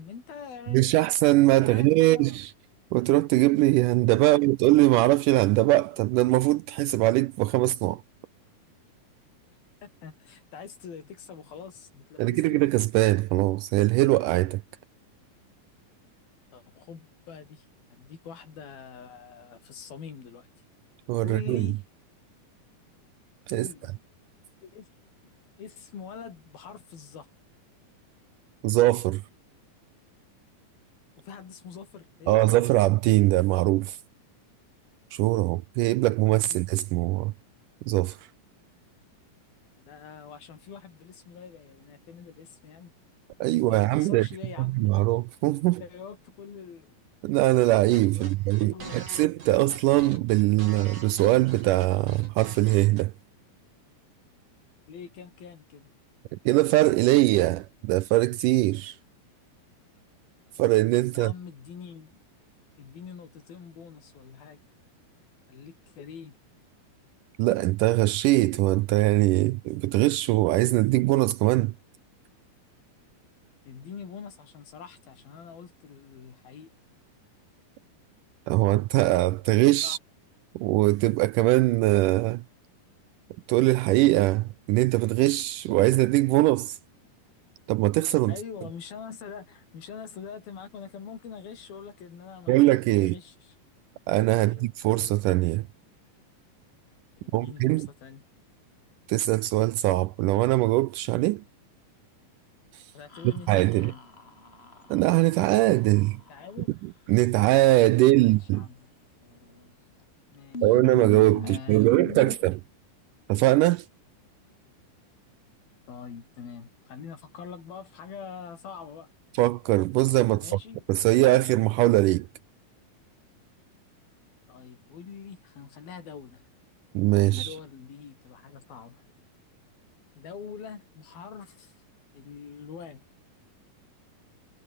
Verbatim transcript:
انت مش احسن ما تغش وتروح تجيب لي هندباء وتقول لي ما اعرفش الهندباء؟ طب ده المفروض تحسب عليك بخمس نقط. انت عايز تكسب وخلاص انا كده بتلبسني. كده كسبان خلاص، هي الهيل وقعتك. طب خد بقى دي، هديك واحدة في الصميم دلوقتي. قول وريني. قول اسأل. اسم ولد بحرف الظا. ظافر. وفي حد اسمه ظافر؟ ايه اه، ده؟ ظافر عابدين ده معروف، شهور اهو، جايب لك ممثل اسمه ظافر. ده وعشان في واحد بالاسم ده يبقى نعتمد الاسم يعني. ايوه يا ما عم، ده تهزرش ليه يا عم؟ معروف. انت جاوبت كل ال... لا انا لعيب في الفريق، كسبت اصلا بال... بالسؤال بتاع حرف اله ده. ليه كام كام كده؟ كده فرق ليا، ده فرق كتير، فرق ان بس يا انت. عم اديني، اديني نقطتين بونص ولا حاجة. خليك كريم. لا انت غشيت، هو انت يعني بتغش وعايز نديك بونص كمان؟ اديني بونص عشان صرحت، عشان انا قلت الحقيقة. هو انت تغش صح. وتبقى كمان آه، تقول لي الحقيقة ان انت بتغش وعايز نديك بونص؟ طب ما تخسر وانت. ايوه، مش انا صدق مش انا صدقت معاك، وانا كان ممكن اغش واقول لك ان انا بقول ما لك ايه، بغشش. انا ايه؟ هديك فرصة تانية. اديني ممكن فرصة تانية. تسأل سؤال صعب، لو انا ما جاوبتش عليه هتعتبرني كسبان. نتعادل. انا هنتعادل. تعادل. نتعادل. ماشي يا عم. لو ماشي. انا ما جاوبتش، لو تعادل. جاوبت اكسب. اتفقنا. طيب تمام، خليني افكر لك بقى في حاجة صعبة بقى. فكر، بص زي ما ماشي. تفكر، بس هي اخر محاولة ليك. طيب قول لي، هنخليها دولة. خلينا ماشي. دول دي تبقى حاجة صعبة. دولة بحرف الواو.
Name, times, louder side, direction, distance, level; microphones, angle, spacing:
voice 1, 0.0-0.9 1.5-2.4 4.2-4.4 9.8-12.6 16.5-20.5 21.2-21.8 23.5-23.9 24.6-24.9 25.6-27.3 31.2-32.6 36.0-36.1 36.5-36.6 39.8-42.9 43.6-45.1 45.8-47.0 48.1-48.3 48.6-49.3 54.9-55.9 61.1-62.1 62.8-64.6 65.5-66.3 73.6-76.7 79.8-80.0 88.3-93.5 94.3-94.7 97.2-98.2 102.9-104.1 106.3-106.8 108.0-108.9 110.3-110.7 111.4-112.4 115.9-119.1 120.4-120.8 124.5-126.4 127.2-129.0 130.2-131.7 132.1-133.0, left 6 dB, 80° left, 5.7 m, -44 dB
voice 2, 0.7-2.5 2.9-8.0 12.2-14.6 21.1-21.7 23.5-23.7 28.6-29.2 32.3-34.0 35.1-37.3 37.9-38.2 43.4-44.3 44.6-45.8 47.2-53.1 56.5-59.0 60.6-61.3 67.4-71.7 78.5-80.0 80.6-82.4 83.5-86.8 87.7-88.3 92.5-93.2 94.1-95.6 97.3-97.9 99.1-101.4 103.2-103.9 104.9-106.2 107.1-108.7 110.6-112.5 113.3-113.9 119.4-120.5 120.9-122.3 126.9-127.5, right 18 dB, 80° right, 1.9 m, -22 dB
sound 1, 47.5-53.0, right 4 dB, 55° right, 8.0 m, -43 dB
sound 2, 103.1-106.5 109.2-109.7 110.0-110.1 110.5-111.6, left 3 dB, 20° left, 2.6 m, -41 dB
omnidirectional pair, 4.2 m